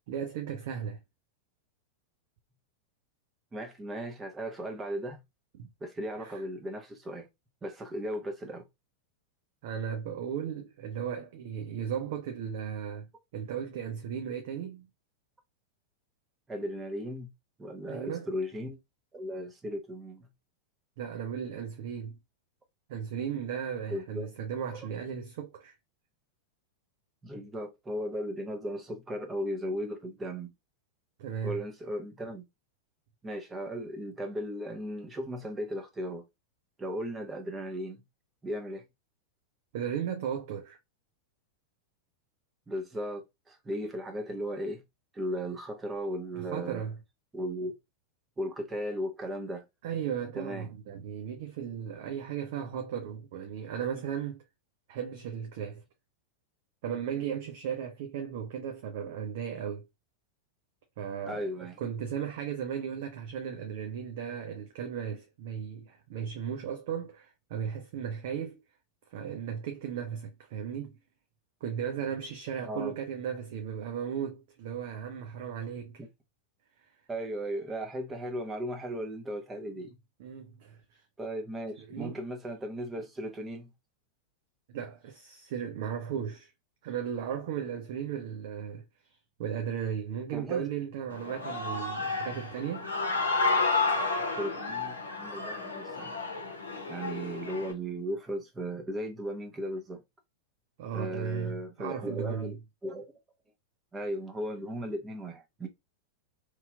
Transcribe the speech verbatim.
دي أسئلتك سهلة. ماشي ماشي، هسألك سؤال بعد ده بس ليه علاقة بال- بنفس السؤال. بس خ- جاوب بس الأول. أنا بقول اللي هو ي- يظبط ال أنت قلت أنسولين وإيه تاني؟ أدرينالين ولا أيوه. استروجين ولا سيروتونين؟ لا أنا بقول الأنسولين. الأنسولين ده إحنا بالظبط. بنستخدمه عشان يقلل السكر. بالظبط، هو ده اللي بينظم السكر أو يزوده في الدم. هو تمام. الأنس... آه، تمام. ماشي، هقل... طب ال... نشوف مثلا بقية الاختيارات. لو قلنا ده أدرينالين بيعمل إيه؟ الأدرينالين ده توتر. بالظبط، بيجي في الحاجات اللي هو إيه ال- الخطرة وال... الخطرة. وال... والقتال والكلام ده. أيوة تمام. طبعا، يعني بيجي في ال... أي حاجة فيها خطر، يعني أنا مثلا مبحبش الكلاب، فلما أجي أمشي في شارع فيه كلب وكده فببقى متضايق أوي. أيوه أيوه. فكنت سامع حاجة زمان يقول لك عشان الأدرينالين ده الكلب ما يس- ما ي- ما يشموش أصلا، أو يحس إنك خايف، فإنك تكتم نفسك، فاهمني؟ كنت مثلا أمشي الشارع كله آه. كاتم نفسي ببقى بموت، اللي هو يا عم حرام عليك. أيوه أيوه، لا حتة حلوة، معلومة حلوة اللي أنت قلتها لي دي. مم. طيب ماشي، فاهمني؟ ممكن مثلا طب بالنسبة للسيروتونين. لا السر معرفوش. أنا اللي أعرفه من الأنسولين وال... والأدرينالين. ممكن تقول لي أنت معلومات عن الحاجات التانية؟ السيروتونين عندك ده هرمون السعادة، يعني اللي هو بيفرز في زي الدوبامين كده بالظبط. آه آه تمام، أعرف فالأوقات ال- الدوبامين. أيوه، هو هما الاتنين واحد.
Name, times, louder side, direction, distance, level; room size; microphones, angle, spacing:
voice 1, 0.1-1.0 5.6-5.7 6.2-6.4 9.6-13.1 13.3-14.9 17.9-18.3 21.0-22.2 22.9-25.7 31.2-31.6 39.7-40.8 46.3-47.0 49.8-54.4 54.9-55.8 56.8-59.8 61.0-61.5 61.8-68.6 69.1-71.0 71.6-76.0 80.2-80.8 81.9-82.1 84.7-86.5 86.8-88.8 89.4-92.9 100.8-102.5, right 8 dB, 55° right, 0.6 m, -36 dB
voice 2, 3.5-5.2 5.8-7.3 7.6-8.6 16.5-17.3 17.6-18.8 19.1-20.3 23.9-24.3 24.7-24.8 27.2-30.5 31.4-32.5 33.2-36.2 36.8-38.0 38.4-38.8 42.7-44.8 45.1-46.8 47.3-47.7 48.4-49.6 50.3-50.7 61.3-61.8 72.6-72.9 77.1-79.9 81.2-83.7 90.3-90.6 94.3-96.2 96.9-100.0 100.9-103.0 103.9-105.7, equal, 15° right, 0.9 m, -36 dB
Human voice / Cheering, 91.1-97.7, left 3 dB, 80° left, 0.8 m, -31 dB
3.0 x 2.8 x 2.3 m
figure-of-eight pair, 90°, 0 cm